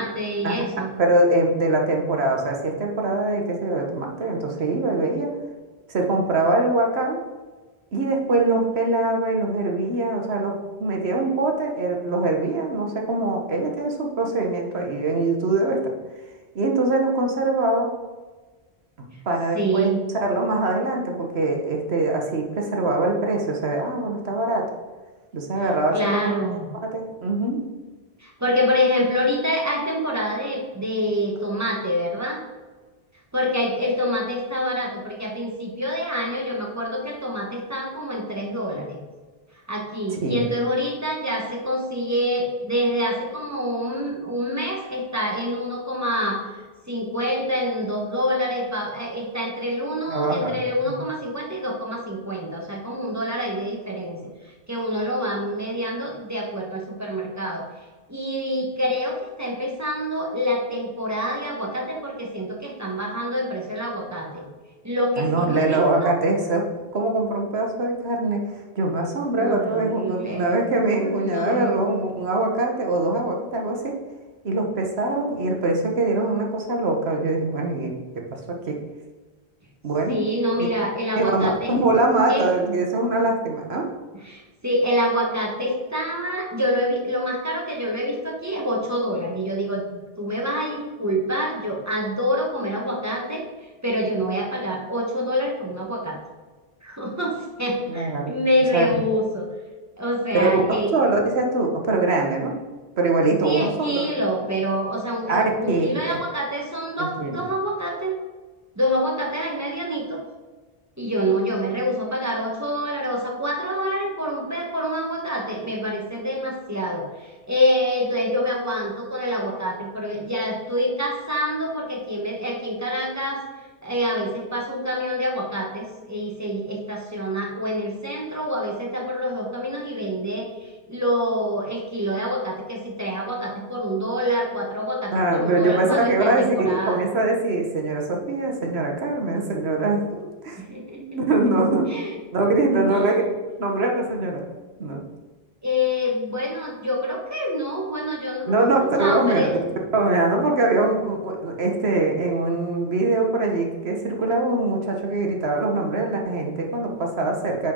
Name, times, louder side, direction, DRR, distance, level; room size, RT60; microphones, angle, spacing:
voice 1, 0.0-0.9 19.5-20.0 25.9-26.7 28.2-32.4 33.3-39.0 39.7-46.4 46.9-54.3 54.7-57.7 58.1-64.5 64.8-66.1 69.4-70.6 70.9-71.8 80.1-81.7 82.3-82.5 84.2-96.2 96.8-99.5 100.0-100.9 103.4-108.2 108.8-110.2 111.0-123.4 123.8-137.0 140.6-141.2 141.9-142.1 142.7-143.2 145.6-149.6, equal, 15° right, -1 dB, 1.3 m, -26 dB
voice 2, 1.0-5.3 5.9-7.2 7.9-15.8 16.5-17.9 19.0-19.9 20.2-24.7 25.3-26.3 26.9-27.6 40.2-40.4 50.1-50.9 65.2-66.7 66.9-68.4 68.7-73.9 74.4-78.0 78.7-78.8 79.8-80.2 81.2-83.9 97.9-98.4 98.7-99.0 100.3-100.6 100.9-102.5 103.0-104.1 105.3-106.0 107.0-107.4 135.1-140.6 141.0-141.9 142.3-143.2 143.6-144.4 144.8-145.0 148.5-149.5 149.9-157.7, right 2 dB, 80° right, 1 dB, 1.5 m, -23 dB
9.7 x 4.6 x 3.8 m, 1.3 s
omnidirectional pair, 1.1 m